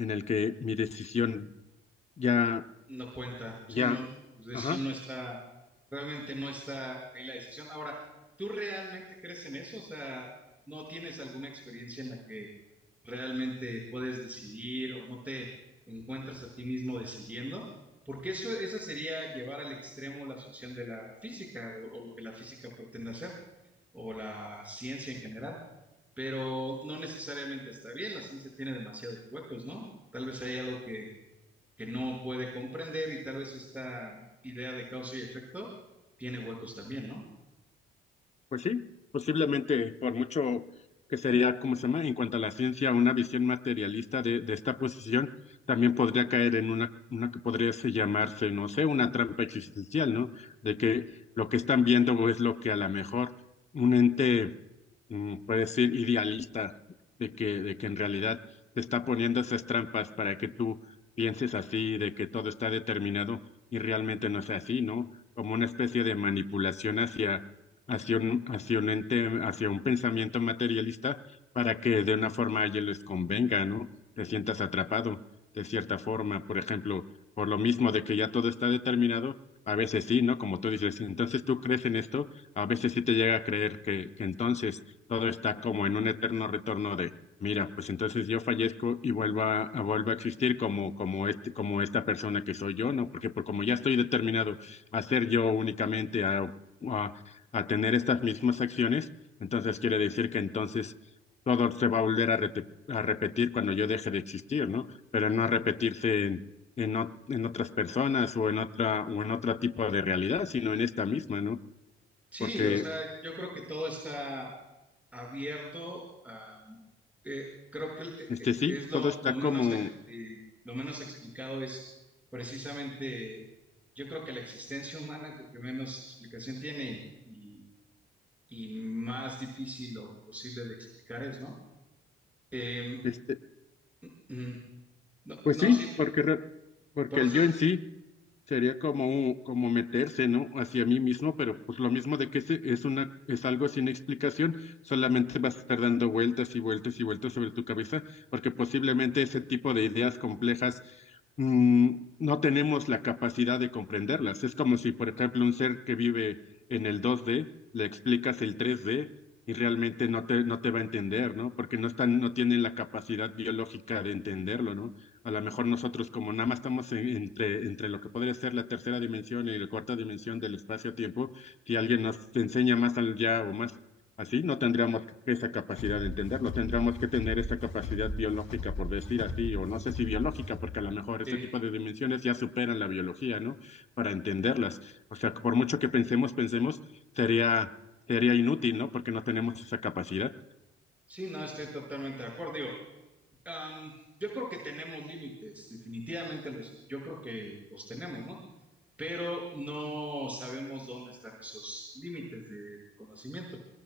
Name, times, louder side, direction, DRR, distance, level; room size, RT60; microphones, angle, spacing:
voice 1, 0.0-1.5 2.2-2.7 3.7-4.0 4.5-4.8 38.5-40.6 41.1-45.3 45.7-53.3 53.7-54.5 55.1-56.7 57.2-58.4 58.8-60.8 61.2-63.4 63.7-65.1 65.4-67.4 67.9-71.2 71.5-73.9 74.2-75.2 75.5-77.0 77.4-79.3 79.7-82.3 82.6-84.8 85.1-87.1 87.4-96.5 96.8-99.1 99.4-100.9 101.5-104.9 105.1-106.4 106.8-111.6 112.4-112.9 118.3-119.9 133.0-133.4 135.4-136.5 137.0-137.8 138.5-151.0 151.4-156.4 156.7-157.5 157.7-159.1 159.5-164.9 165.2-173.7 174.2-186.8 187.2-187.7 188.1-190.3, left 6 dB, 35° left, 9 dB, 0.9 m, -29 dB
voice 2, 2.9-4.1 4.4-5.4 5.9-8.0 8.4-10.3 10.7-12.5 13.0-15.5 15.9-17.6 18.0-23.3 23.9-25.6 26.2-29.9 30.1-31.1 31.8-35.7 36.2-37.2 112.3-114.5 115.1-116.8 117.2-117.5 117.7-118.3 118.7-119.8 120.1-120.4 120.6-121.8 122.3-123.4 123.9-127.0 127.3-127.6 128.5-131.5 132.5-133.0 134.0-134.6 135.2-135.9 137.1-137.5 171.8-172.0 181.3-181.5 191.1-192.7 193.4-193.9 194.2-198.4 199.0-203.6, equal, 10° right, -1 dB, 6.3 m, -39 dB
sound 1, 175.7-180.8, left 2 dB, 90° left, 5.4 m, -36 dB
26.0 x 22.0 x 2.4 m, 1.0 s
cardioid pair, 90°, 20 cm